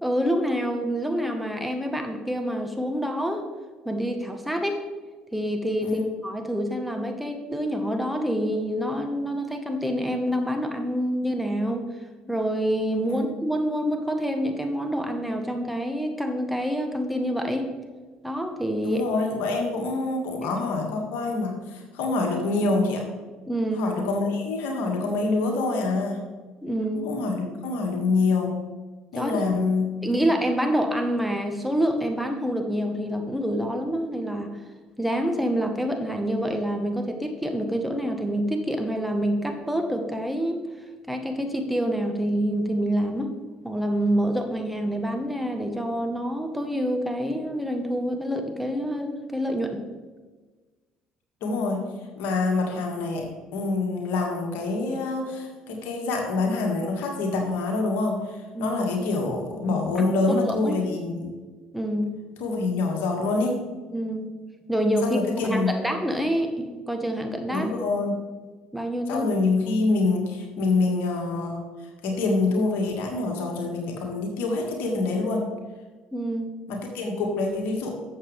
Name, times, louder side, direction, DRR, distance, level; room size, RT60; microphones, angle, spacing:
voice 1, 0.0-3.5 3.8-4.8 5.3-11.8 12.3-17.7 18.2-19.0 20.4-20.5 23.4-23.9 26.6-27.1 29.1-29.4 30.0-34.5 35.0-40.6 41.1-43.3 43.6-49.8 58.5-58.8 60.0-60.1 60.5-60.8 61.7-62.1 63.9-64.3 64.7-65.2 65.5-67.7 68.7-69.3 76.1-76.5, equal, ahead, 4 dB, 1.3 m, -27 dB
voice 2, 18.8-23.0 23.7-26.3 27.0-28.5 29.1-30.2 51.4-51.9 52.2-61.3 62.4-63.6 65.0-65.8 67.5-68.2 69.1-75.4 76.7-77.9, left 3 dB, 65° left, 1 dB, 1.9 m, -26 dB
12.5 x 7.4 x 3.4 m, 1.3 s
figure-of-eight pair, 55°, 4 cm